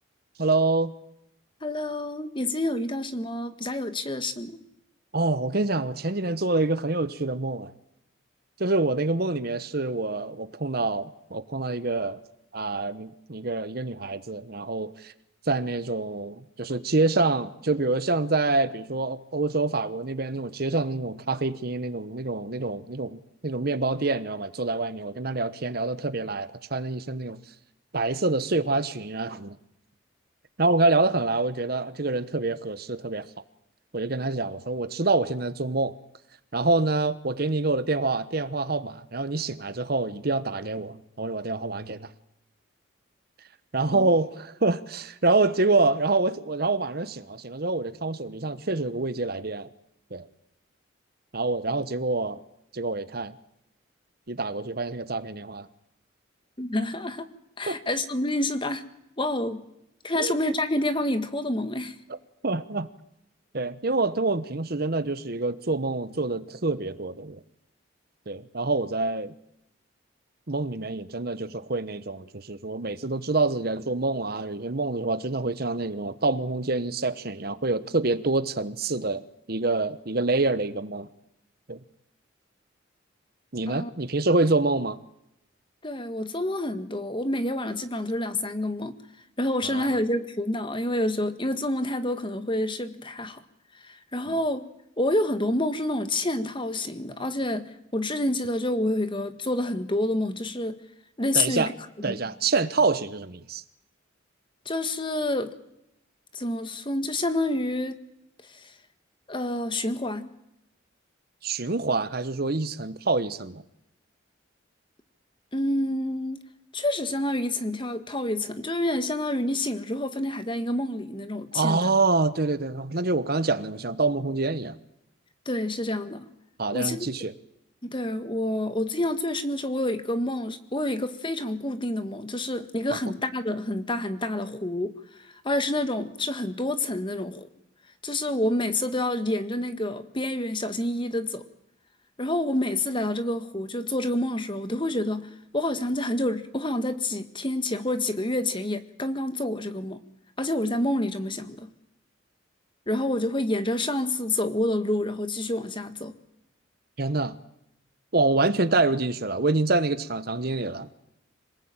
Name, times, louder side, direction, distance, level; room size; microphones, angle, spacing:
voice 1, 0.4-0.9 5.1-7.7 8.6-12.2 12.5-15.1 15.5-27.4 27.9-29.6 30.6-33.3 33.9-35.9 36.5-42.1 43.7-49.7 50.1-50.3 51.3-52.4 52.7-53.4 54.3-55.7 57.7-57.8 60.1-60.3 62.4-62.9 63.5-67.4 68.3-69.3 70.5-79.2 79.5-81.1 81.7-81.8 83.5-85.0 89.6-89.9 94.3-94.4 101.3-101.7 102.0-103.6 111.4-113.6 121.5-124.8 126.6-127.3 157.0-157.4 158.1-160.9, right 3 dB, 50° right, 1.1 m, -26 dB
voice 2, 1.6-4.6 43.9-44.1 56.6-57.3 57.6-58.8 59.2-59.6 60.0-61.9 83.7-83.9 85.8-89.0 89.4-93.4 93.7-94.6 95.0-100.8 101.2-101.7 102.1-102.2 104.6-105.5 106.3-108.0 108.4-108.7 109.3-110.3 115.5-116.4 116.7-121.9 125.4-126.3 126.7-127.1 127.8-137.5 138.0-141.4 142.2-150.0 150.4-151.7 152.9-156.1, left 1 dB, 25° left, 1.7 m, -28 dB
26.5 x 19.0 x 8.9 m
head